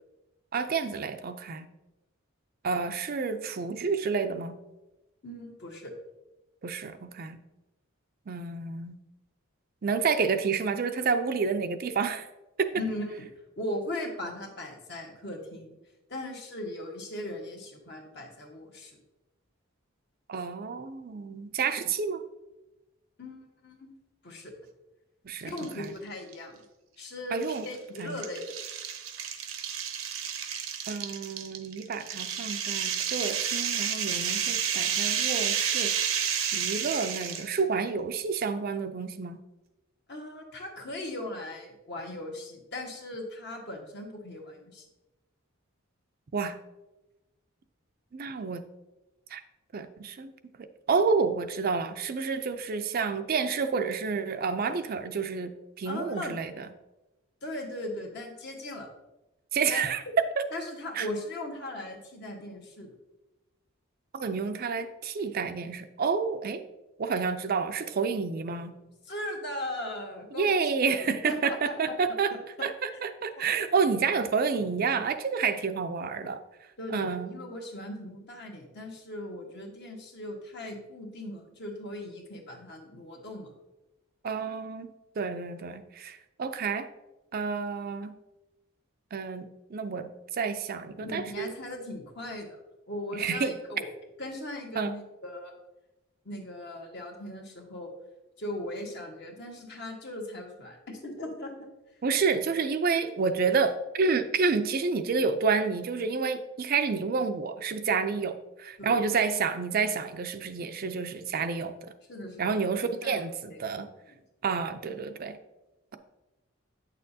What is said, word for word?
啊，电子类的，OK。呃，是厨具之类的吗？嗯，不是。不是，OK。嗯，能再给个提示吗？就是它在屋里的哪个地方？嗯，我会把它摆在客厅，但是有一些人也喜欢摆在卧室。哦，加湿器吗？嗯，不是，不是，OK。用途不太一样，啊，是用途偏娱不太一样。乐类的。嗯，你把它放在客厅，然后有人会摆在卧室，娱乐类的，是玩游戏相关的东西吗？嗯，它可以用来玩游戏，但是它本身不可以玩游戏。哇，那我它本身不可以。哦，我知道了，是不是就是像电视或者是呃 monitor，就是屏幕之啊，类的？对对对，但接近了。谢谢。但但是它我是用它来替代电视的。哦，你用它来替代电视。哦，哎，我好像知道了，是投影仪吗？是的，恭喜！耶！哦，你家有投影仪呀？啊，这个还挺好玩儿的。对对对，因为嗯，我喜欢屏幕大一点，但是我觉得电视又太固定了，就是投影仪可以把它挪动嘛。嗯，对对对，OK。呃，嗯，那我再想一个，但是，你你还猜的挺快的。我我上一个我跟上一个那嗯，个那个聊天的时候，就我也想这个，但是他就是猜不出来。不是，就是因为我觉得，其实你这个有端倪，就是因为一开始你问我是不是家里有，然后我就对，在想，你再想一个是不是也是就是家里有的，是的，是的，然后你又说电子的，啊，对对对。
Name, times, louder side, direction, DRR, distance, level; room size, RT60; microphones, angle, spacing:
voice 1, 0.5-1.7 2.6-4.6 6.6-7.4 8.3-9.0 9.8-12.3 12.6-12.7 20.3-22.2 25.3-25.9 27.3-27.7 28.0-28.2 30.9-35.9 36.5-39.4 46.3-46.6 48.1-48.6 49.3-49.4 49.7-50.3 50.9-56.7 59.5-60.0 60.4-60.5 61.0-61.1 64.1-66.6 67.0-68.7 70.3-72.3 72.6-76.4 76.9-77.3 84.2-86.9 87.3-88.1 89.1-91.5 93.1-93.5 94.8-94.9 102.0-111.7 112.4-113.9 114.4-115.4, right 5 dB, 45° right, 9 dB, 0.4 m, -29 dB
voice 2, 5.2-5.9 12.7-13.3 13.6-15.7 16.1-19.0 23.2-23.9 24.2-24.5 25.4-26.6 27.0-28.4 40.1-44.9 55.8-56.3 57.4-58.9 59.7-59.8 60.5-62.9 69.0-70.7 71.0-72.0 74.1-74.2 76.8-83.5 91.0-92.6 92.9-93.9 94.2-95.5 96.2-97.9 98.4-101.7 108.8-109.1 112.1-112.6 113.0-113.9, left 1 dB, 55° left, 1 dB, 1.3 m, -38 dB
sound 1, 25.5-25.9 26.3-26.4 27.4-37.6, right 8 dB, 85° right, 0.8 m, -31 dB
8.8 x 6.6 x 2.7 m, 1.0 s
head